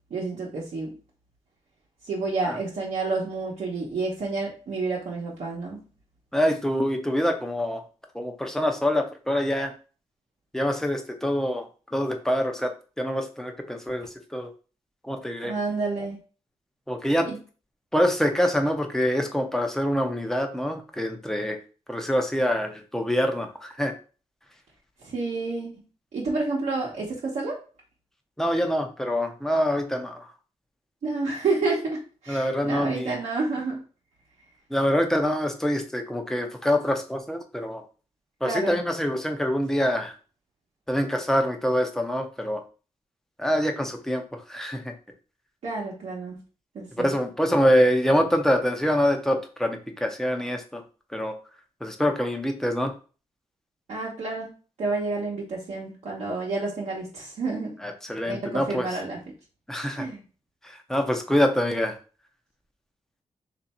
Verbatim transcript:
Yo siento que sí, sí voy a extrañarlos mucho y, y extrañar mi vida con mis papás, ¿no? Ah, y tu, y tu vida como, como persona sola, porque ahora ya, ya va a ser este todo, todo de par, o sea, ya no vas a tener que pensar en decir todo, ¿cómo te diré? Ándale. Como que ya, Y- por eso se casa, ¿no? Porque es como para hacer una unidad, ¿no? Que entre, por decirlo así, al gobierno. Sí. ¿Y tú, por ejemplo, estás casado? No, yo no, pero no, ahorita no. No. No, la verdad No, no, ahorita ni, no. la verdad ahorita no, estoy este, como que enfocado a otras cosas, pero, pero sí también Claro. me hace ilusión que algún día también casarme y todo esto, ¿no? Pero, ah, ya con su tiempo. Claro, claro. Pues Y por sí. eso, por eso me llamó tanta la atención, ¿no? De toda tu planificación y esto, pero pues espero que me invites, ¿no? Ah, claro. Te va a llegar la invitación cuando ya los tenga listos. Ya Excelente, no, pues, confirmaron la fecha. no, pues cuídate, amiga.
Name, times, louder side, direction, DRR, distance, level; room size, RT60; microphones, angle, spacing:
voice 1, 0.1-1.0 2.0-5.8 15.4-16.2 17.3-17.4 25.0-25.8 26.1-27.6 31.0-33.8 38.4-38.8 45.6-46.4 46.7-47.1 53.9-54.5 54.8-57.7 58.3-59.2 60.0-60.2, right 3 dB, 65° right, -5 dB, 1.0 m, -29 dB
voice 2, 6.3-7.8 8.1-9.7 10.5-14.5 15.0-15.5 16.9-17.3 17.9-21.6 21.9-23.9 28.4-30.3 32.3-33.2 34.7-37.8 38.4-40.1 40.9-42.6 43.4-44.9 46.9-50.8 51.1-51.3 51.8-52.9 57.8-58.9 59.7-60.1 60.6-62.0, equal, 5° left, 4 dB, 0.6 m, -25 dB
3.3 x 2.6 x 4.1 m, 0.37 s
wide cardioid pair, 120°, 12 cm